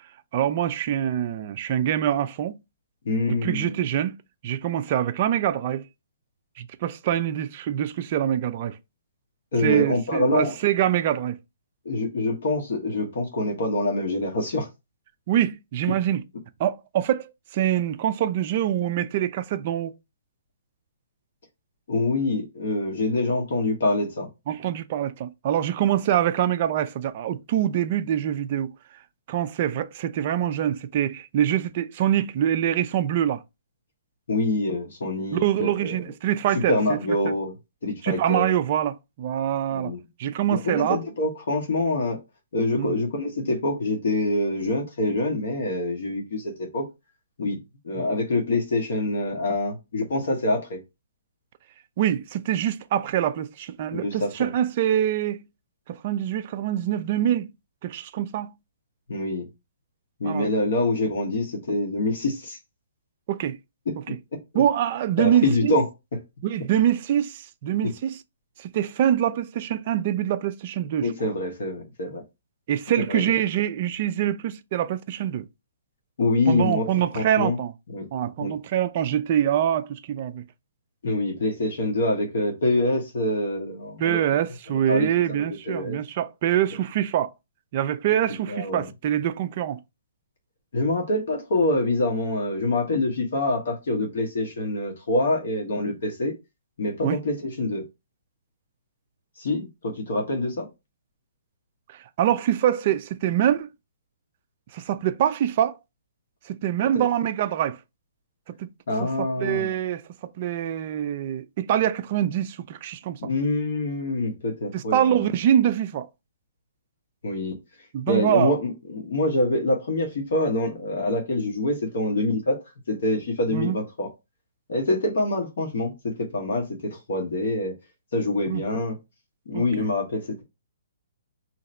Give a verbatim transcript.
Alors moi, je suis un, je suis un gamer à fond. Depuis que Hmm. j'étais jeune, j'ai commencé avec la Mega Drive. Je ne sais pas si tu as une idée de ce de ce que c'est la Mega Drive. Euh, C'est en c'est la parlant, Sega Mega Drive. je, je pense, je pense qu'on n'est pas dans la même génération. Oui, j'imagine. En, en fait, c'est une console de jeu où on mettait les cassettes d'en haut. Oui, euh, j'ai déjà entendu parler de ça. Entendu parler de ça. Alors j'ai commencé avec la Mega Drive, c'est-à-dire au tout début des jeux vidéo. Quand c'est vra- c'était vraiment jeune, c'était les jeux c'était Sonic, le- les hérissons bleus là. Oui, euh, Sonic, L'o- euh, L'origine, Street Fighter, Super Street Fighter. Mario, Street Super Fighter. Mario, voilà. Voilà. Oui. J'ai Je commencé connais cette là. époque, franchement, euh, euh, je, co- Hmm. je connais cette époque, j'étais euh, jeune, très jeune, mais euh, j'ai vécu cette époque. Oui, euh, avec le PlayStation euh, un, je pense que ça c'est après, Oui, c'était juste après la PlayStation un. Le juste PlayStation après. un, c'est quatre-vingt-dix-huit, quatre-vingt-dix-neuf, deux mille, quelque chose comme ça. Oui, oui, mais Voilà. là, là où j'ai grandi, c'était deux mille six. Ok, ok. Bon, ah, Ça a pris du deux mille six, temps. oui, deux mille six, deux mille six, c'était fin de la PlayStation un, début de la PlayStation deux, je Oui, c'est crois. vrai, c'est vrai, c'est vrai. Et C'est celle que vrai. j'ai j'ai utilisée le plus, c'était la PlayStation deux. Oui, Pendant, moi aussi, pendant très franchement. longtemps. Oui, Voilà, pendant oui. très longtemps, G T A, tout ce qui va avec. Oui, PlayStation deux avec euh, P E S, euh, on, le- P E S, on parlait tout oui, à l'heure bien de sûr, bien P E S. sûr. P E S ou FIFA. Il y avait Et P E S ou FIFA, FIFA, ouais. c'était les deux concurrents. Je me rappelle pas trop, euh, bizarrement. euh, je me rappelle de FIFA à partir de PlayStation euh, trois et dans le P C, mais pas dans Oui. PlayStation deux. Si, toi tu te rappelles de ça? Alors FIFA, c'est- c'était même, ça s'appelait pas FIFA, c'était même dans la Peut-être. Mega Drive. Ça, t'est- ça Ah, s'appelait, ça s'appelait Italia quatre-vingt-dix ou quelque chose comme ça. hmm, C'est peut-être, oui, ça voilà. l'origine de FIFA. Oui. Donc Et là, voilà. moi, moi j'avais la première FIFA dans- à laquelle je jouais, c'était en deux mille quatre, c'était FIFA Mhm, deux mille vingt-trois. Et c'était pas mal, franchement, c'était pas mal, c'était trois D, ça jouait mhm. bien. Oui, Ok. je me rappelle,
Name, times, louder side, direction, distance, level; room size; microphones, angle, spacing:
voice 1, 0.3-2.5 3.4-4.1 4.4-5.9 6.6-8.8 9.6-11.4 15.3-16.2 16.6-19.9 24.5-28.7 29.3-33.4 35.3-37.0 37.2-37.3 38.0-39.9 40.2-41.0 42.8-42.9 52.0-55.4 55.9-57.5 57.8-58.5 60.2-60.5 63.3-63.6 64.1-64.2 64.5-65.7 66.4-68.2 68.6-71.1 72.7-75.4 76.5-77.7 78.1-80.4 84.0-87.3 87.7-89.8 97.0-97.2 101.9-103.7 104.7-105.8 106.5-107.8 108.6-108.7 109.2-110.0 110.4-113.2 114.7-116.1 117.9-118.5 123.5-123.8 128.5-128.6 129.5-129.9, right 10 dB, 30° right, 0.3 m, -24 dB
voice 2, 3.0-3.8 9.5-10.5 11.8-14.7 21.9-24.3 34.3-36.0 36.7-37.6 37.8-38.6 39.7-40.0 40.5-42.2 42.5-46.9 47.4-50.8 53.9-54.5 59.1-59.5 60.2-62.6 63.9-64.1 64.5-64.6 65.2-65.8 71.0-72.2 73.1-73.3 74.2-74.3 76.2-77.6 77.9-78.1 78.4-78.6 81.0-84.2 84.9-86.0 88.5-88.9 90.7-96.3 96.8-97.8 99.4-100.7 106.9-107.0 108.9-109.7 113.2-115.3 117.2-117.6 118.1-122.6 122.9-124.1 124.7-127.7 128.1-129.0 129.5-130.4, left 2 dB, 55° left, 1.0 m, -25 dB
2.8 x 2.5 x 4.1 m
hypercardioid pair, 175°, 0 cm